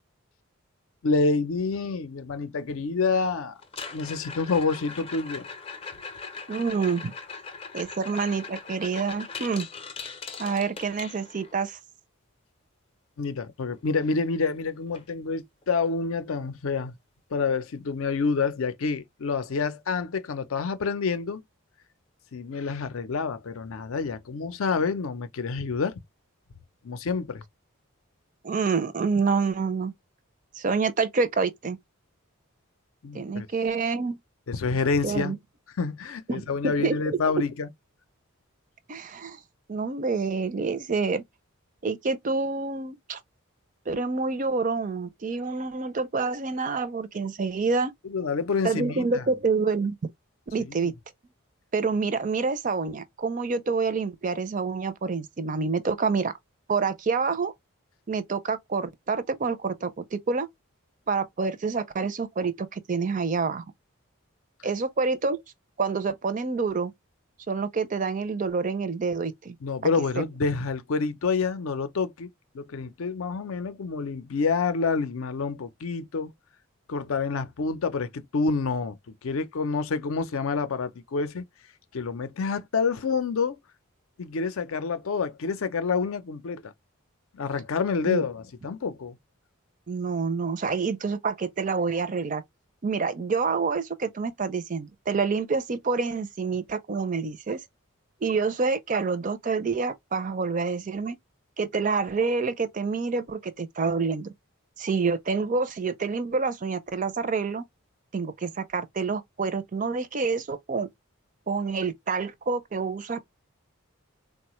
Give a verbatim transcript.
Lady, mi hermanita querida, necesito un favorcito tuyo. Mm, esa hermanita querida. Mm, a ver qué necesitas. Mira, porque mira, mira, mira, mira cómo tengo esta uña tan fea para ver si tú me ayudas, ya que lo hacías antes cuando estabas aprendiendo, sí me las arreglaba, pero nada, ya como sabes, no me quieres ayudar, como siempre. Mm, no, no, no. Esa uña está chueca, ¿viste? Tiene Pues que... eso es herencia, que- esa uña viene de fábrica. No, hombre, Eliezer, es que tú, tú eres muy llorón. A ti uno no te puede hacer nada porque enseguida Pero dale por estás diciendo que encimita. te duele. Viste, Sí. viste. Pero mira, mira esa uña. ¿Cómo yo te voy a limpiar esa uña por encima? A mí me toca, mira, por aquí abajo me toca cortarte con el cortacutícula para poderte sacar esos cueritos que tienes ahí abajo. Esos cueritos, cuando se ponen duros, son los que te dan el dolor en el dedo, ¿viste? No, Para pero que bueno, sepas. deja el cuerito allá, no lo toques. Lo que necesito es más o menos como limpiarla, limarla un poquito, cortar en las puntas, pero es que tú no, tú quieres, con- no sé cómo se llama el aparatico ese, que lo metes hasta el fondo y quieres sacarla toda, quieres sacar la uña completa, arrancarme el dedo, así tampoco. No, no, o sea, y entonces ¿para qué te la voy a arreglar? Mira, yo hago eso que tú me estás diciendo, te la limpio así por encimita como me dices, y yo sé que a los dos, tres días vas a volver a decirme que te la arregle, que te mire porque te está doliendo. Si yo tengo, si yo te limpio las uñas, te las arreglo, tengo que sacarte los cueros. ¿Tú no ves que eso con, con el talco que usas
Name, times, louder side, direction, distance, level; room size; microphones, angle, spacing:
voice 1, 1.0-3.6 3.9-5.5 13.2-17.0 17.3-21.4 22.3-26.0 26.8-27.4 33.0-33.5 34.5-35.3 35.8-37.7 48.0-49.2 50.7-50.9 69.6-72.3 72.5-76.3 76.9-81.4 81.9-83.6 84.2-86.7 87.3-89.2, left 4 dB, 75° left, 0.5 m, -28 dB
sound 1, 3.6-11.6 13.9-14.0 14.2-14.5 14.9-15.0 15.6-15.7 17.6-17.7, left 5 dB, 25° left, 0.5 m, -40 dB
voice 2, 6.5-7.1 7.7-9.7 10.4-11.8 28.4-29.9 30.5-31.8 33.1-34.2 35.0-35.4 36.3-37.2 38.9-39.4 39.7-41.2 41.8-43.2 43.9-47.9 48.6-50.1 50.5-50.9 51.7-56.3 56.7-57.5 58.1-60.5 61.1-63.6 64.6-65.4 65.8-66.9 67.5-69.6 70.2-70.3 88.0-88.2 89.9-92.4 92.8-97.6 98.2-101.2 101.6-104.3 104.8-107.6 108.1-110.9 111.5-113.2, right 4 dB, 35° right, 0.4 m, -27 dB
3.8 x 2.1 x 2.9 m
head